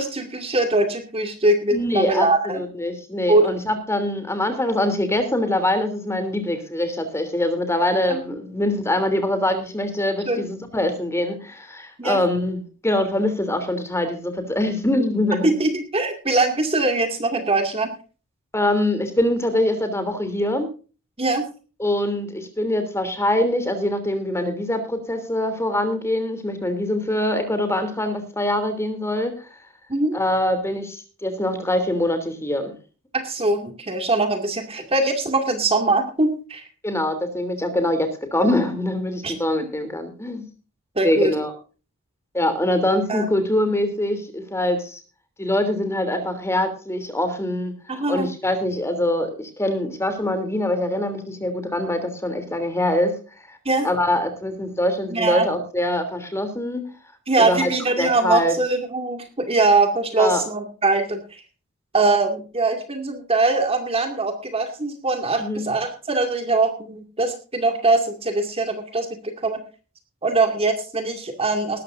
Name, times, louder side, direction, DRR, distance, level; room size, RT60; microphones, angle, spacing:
voice 1, 0.0-2.6 3.3-3.5 8.1-8.2 10.3-10.5 12.0-12.2 15.4-17.9 21.2-21.5 29.9-30.2 33.1-36.6 39.2-39.3 41.0-41.3 43.1-43.2 47.9-48.3 53.7-53.9 55.1-55.5 57.3-61.4 61.9-69.6 70.2-71.8, right 2 dB, 25° right, 5 dB, 2.3 m, -22 dB
voice 2, 1.7-15.5 18.5-20.7 21.8-29.5 30.1-32.7 36.8-40.4 41.0-41.5 42.3-45.0 45.4-47.7 48.1-53.1 53.8-56.8 57.4-57.7 58.0-58.6 60.2-60.4 65.4-65.7, left 1 dB, 10° left, 8 dB, 3.1 m, -23 dB
19.5 x 13.5 x 2.6 m, 0.36 s
head